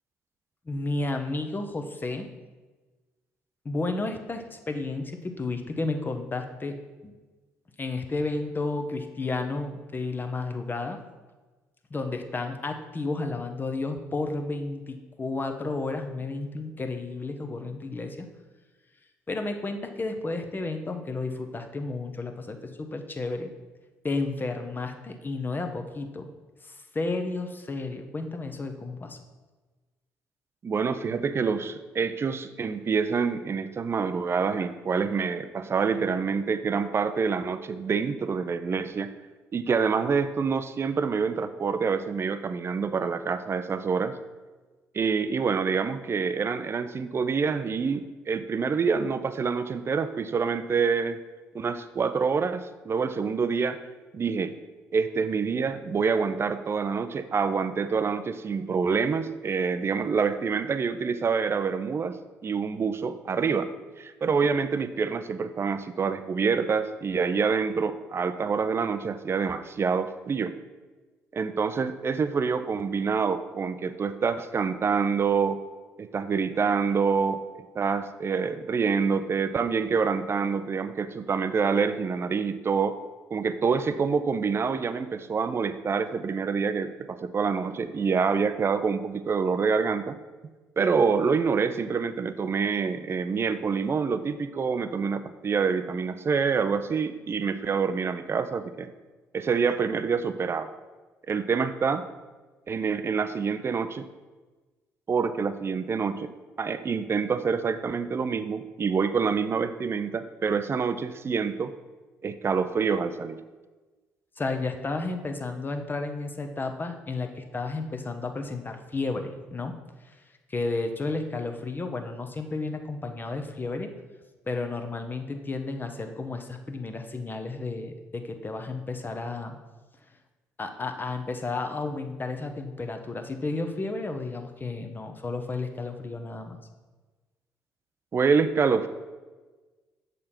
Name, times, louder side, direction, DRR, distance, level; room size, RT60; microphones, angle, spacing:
voice 1, 0.7-2.4 3.6-7.1 7.8-11.0 11.9-18.3 19.3-23.5 24.0-26.3 26.6-29.2 114.4-119.7 120.0-120.2 120.5-123.9 124.5-129.6 130.6-136.6, left 3 dB, 25° left, 6 dB, 0.9 m, -32 dB
voice 2, 30.6-39.1 39.5-44.2 44.9-51.2 51.5-53.8 54.1-54.5 54.9-62.2 62.4-63.7 64.0-70.5 71.3-75.6 76.0-77.4 77.7-83.0 83.3-90.2 90.8-98.9 99.3-100.7 101.3-102.0 102.7-104.1 105.1-106.3 106.6-111.7 112.2-113.4 138.1-138.9, right 5 dB, 35° right, 12 dB, 0.6 m, -26 dB
7.2 x 6.7 x 4.3 m, 1.3 s
figure-of-eight pair, 45°, 7 cm